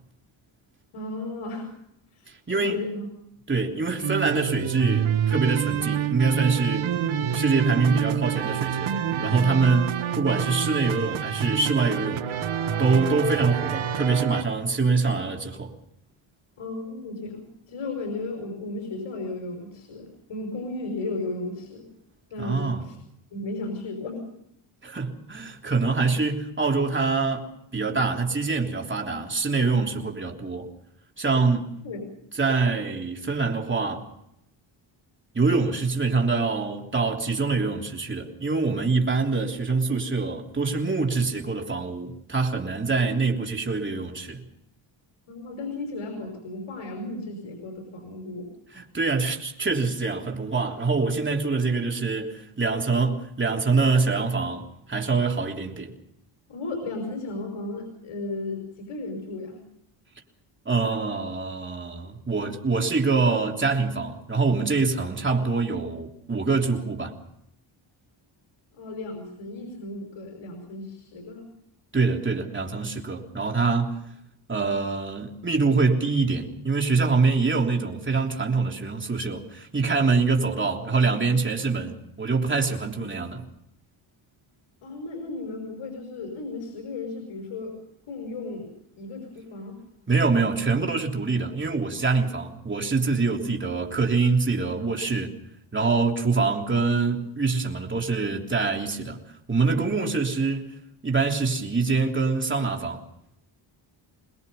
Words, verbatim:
哦，因为对，因为芬兰的水质特别的纯净，应该算是世界排名比较靠前的水车。然后他们不管是室内游泳还是室外游泳，都都非常火爆，特别是马上气温上来了之后。哦，这样。其实我感觉我我们学校也有游泳池，我们公寓也有游泳池，但啊，没想去过。可能还是澳洲它比较大，它基建比较发达，室内游泳池会比较多。像对，在芬兰的话，游泳是基本上都要到集中的游泳池去的，因为我们一般的学生宿舍都是木质结构的房屋，它很难在内部去修一个游泳池。哦，但听起来好童话呀，木质结构的房屋。对呀，确确实是这样，很童话。然后我现在住的这个就是两层两层的小洋房，还稍微好一点点。哦，两层小楼房，呃，几个人住呀？呃，我我是一个家庭房，然后我们这一层差不多有五个住户吧。哦，两层，一层五个，两层十个。对的，对的，两层十个，然后它呃密度会低一点，因为学校旁边也有那种非常传统的学生宿舍，一开门一个走道，然后两边全是门，我就不太喜欢住那样的。哦，那那你们不会就是，那你们十个人是比如说共用一个厨房？没有没有，全部都是独立的，因为我是家庭房，我是自己有自己的客厅、自己的卧室，然后厨房跟浴室什么的都是在一起的。我们的公共设施一般是洗衣间跟桑拿房。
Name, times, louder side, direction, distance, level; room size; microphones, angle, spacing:
voice 1, 0.9-1.7 2.2-3.1 16.6-21.9 22.3-23.0 23.3-24.2 31.8-32.1 45.3-48.5 56.5-59.6 68.7-71.5 84.8-87.8 88.1-89.8, left 2 dB, 70° left, 5.5 m, -35 dB
voice 2, 2.3-2.8 3.5-7.0 7.3-12.3 12.8-15.7 22.4-22.8 24.8-27.5 27.7-30.7 31.2-31.7 32.4-34.1 35.3-44.4 48.7-55.9 60.6-67.1 71.9-74.0 74.5-83.4 90.1-95.3 95.7-99.2 99.5-100.7 101.0-103.0, right 4 dB, 25° right, 3.3 m, -25 dB
The Run - Music, 4.0-14.4, right 9 dB, 70° right, 1.9 m, -27 dB
24.0 x 21.0 x 5.4 m
cardioid pair, 90°, 50 cm